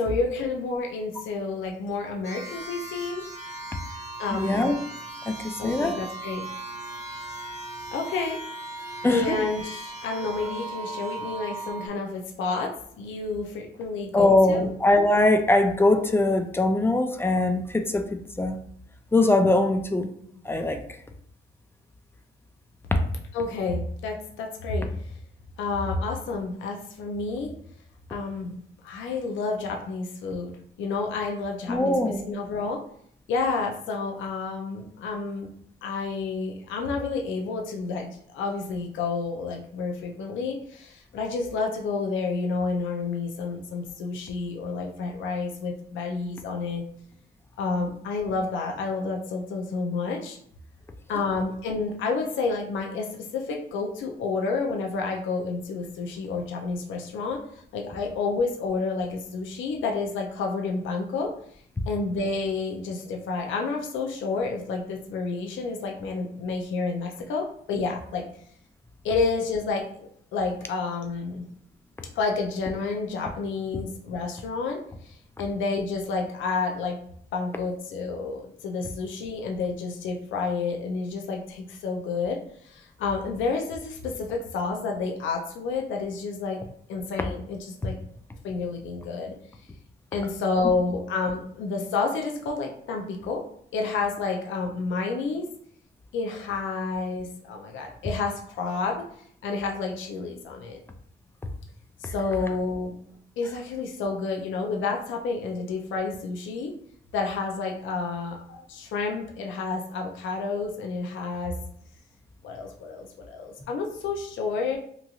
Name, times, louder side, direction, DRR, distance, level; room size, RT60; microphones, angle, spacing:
voice 1, 0.0-3.2 4.2-4.7 5.6-6.5 7.9-8.4 9.1-14.7 23.3-25.1 25.6-27.5 28.1-28.6 28.8-32.8 33.3-35.5 35.8-46.8 47.6-50.4 51.1-61.3 61.9-68.3 69.0-71.4 72.1-77.0 77.3-86.6 86.9-88.0 88.4-89.3 90.1-93.4 93.7-95.5 96.1-99.0 99.4-100.8 102.0-103.0 103.4-106.7 107.1-111.6 112.4-114.8, left 4 dB, 75° left, 1 dB, 0.5 m, -30 dB
sound 1, 2.2-11.9, right 3 dB, 35° right, 0.8 m, -38 dB
voice 2, 4.3-4.8 5.3-5.9 9.0-9.4 14.1-18.6 19.1-20.1 20.4-21.0 31.7-32.2 102.0-102.1, left 2 dB, 10° left, 5 dB, 0.4 m, -22 dB
3.0 x 2.6 x 2.4 m, 0.64 s
cardioid pair, 90°, 20 cm